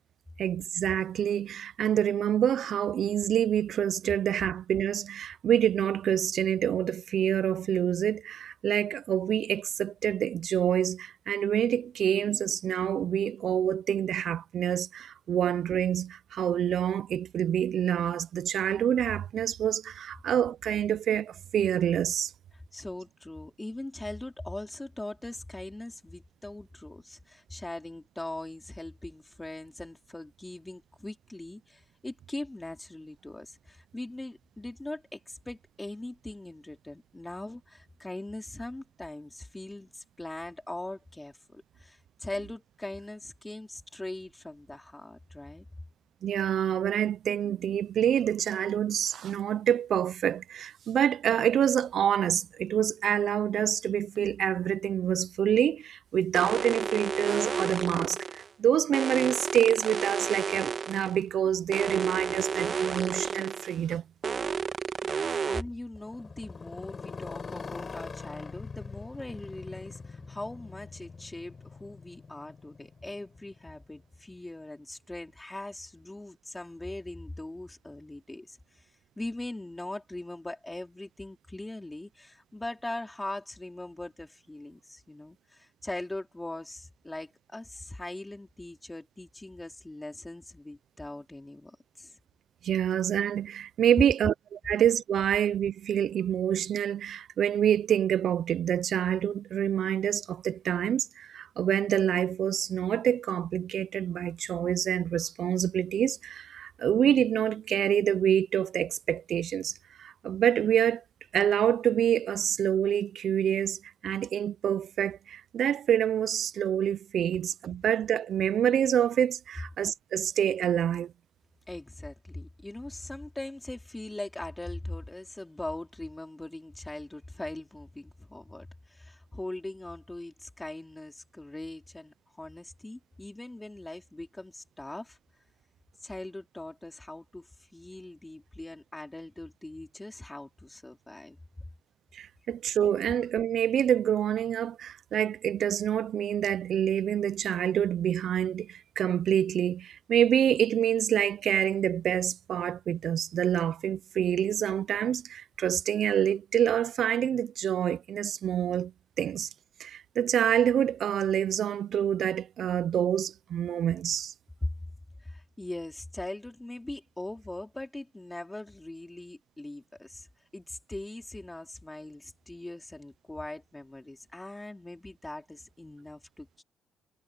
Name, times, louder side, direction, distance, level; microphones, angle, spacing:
voice 1, 0.4-22.3 46.2-64.0 92.6-111.0 111.3-121.1 142.1-158.9 159.2-159.5 159.8-164.3, right 9 dB, 65° right, 0.5 m, -27 dB
voice 2, 22.7-45.7 65.0-78.9 79.2-92.2 121.7-135.2 136.0-141.4 164.6-164.7 165.2-170.3 170.5-176.6, left 2 dB, 15° left, 3.5 m, -41 dB
sound 1, 56.3-58.5 58.9-61.2 61.7-63.8 64.2-65.6, right 6 dB, 50° right, 1.4 m, -32 dB
Motorcycle, 66.0-74.0, left 5 dB, 35° left, 7.7 m, -43 dB
cardioid pair, 90°, 0 cm